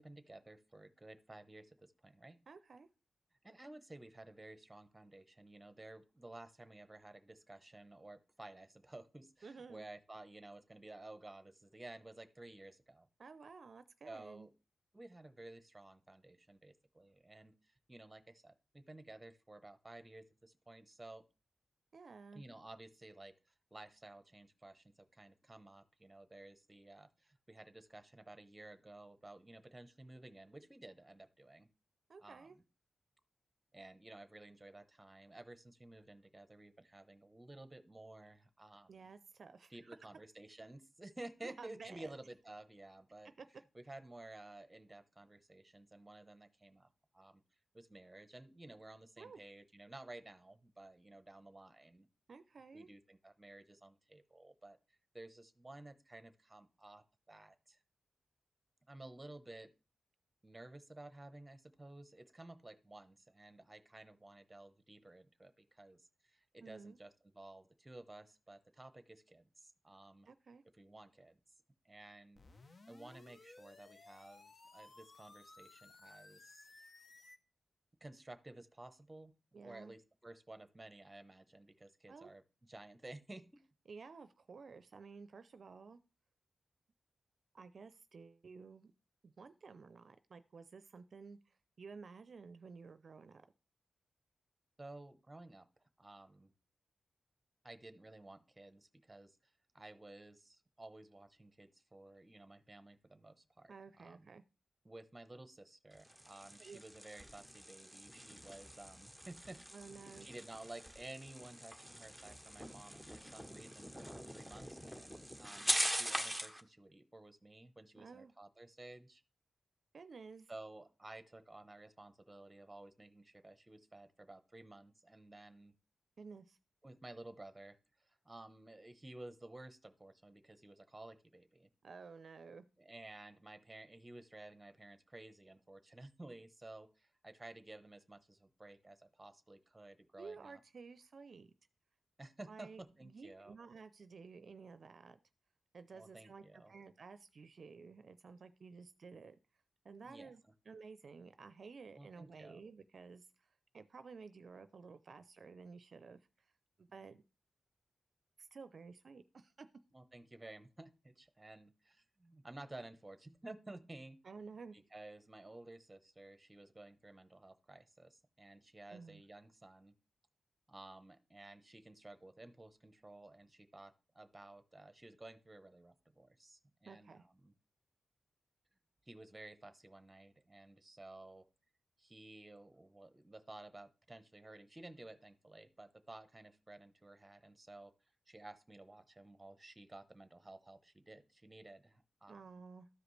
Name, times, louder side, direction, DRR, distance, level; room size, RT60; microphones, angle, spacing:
voice 1, 0.0-2.4 3.4-13.1 14.0-14.5 14.9-21.2 22.3-23.3 23.7-31.7 32.2-32.6 33.7-39.1 39.7-43.3 43.7-47.4 47.7-52.1 52.7-54.8 55.1-57.8 58.9-59.7 60.4-70.3 70.7-71.4 71.8-72.4 72.9-76.7 78.0-82.4 82.7-83.6 94.8-95.7 96.0-96.5 97.6-99.4 99.7-104.3 104.8-109.6 110.2-119.2 120.5-125.7 126.8-131.7 132.8-140.6 142.2-143.6 145.9-146.7 150.0-150.3 151.9-152.6 157.0-157.1 159.9-164.2 164.7-169.9 170.7-177.5 179.1-181.5 182.0-187.9 188.3-192.6, right 2 dB, 20° right, 11 dB, 0.9 m, -54 dB
voice 2, 2.5-2.9 9.4-9.9 13.2-14.5 21.9-22.5 32.1-32.6 38.9-39.9 41.4-42.1 43.4-43.5 49.2-49.4 52.3-52.9 66.6-67.0 70.3-70.6 79.5-79.9 82.1-82.3 83.9-86.0 87.5-88.9 89.2-93.4 103.7-104.4 106.6-106.8 109.7-110.3 118.0-118.3 119.9-120.5 126.2-126.6 131.8-132.6 140.2-141.5 142.5-145.2 145.7-149.4 149.8-153.3 153.7-156.2 156.8-157.2 158.4-159.7 164.2-164.8 168.9-169.2 176.9-177.2 192.3-192.9, right 5 dB, 65° right, 12 dB, 0.5 m, -53 dB
sound 1, 72.4-77.4, left 3 dB, 50° left, 0.8 m, -59 dB
sound 2, 105.9-116.6, equal, 5° left, 0.9 m, -42 dB
13.0 x 5.0 x 3.2 m, 0.31 s
cardioid pair, 70°, 0 cm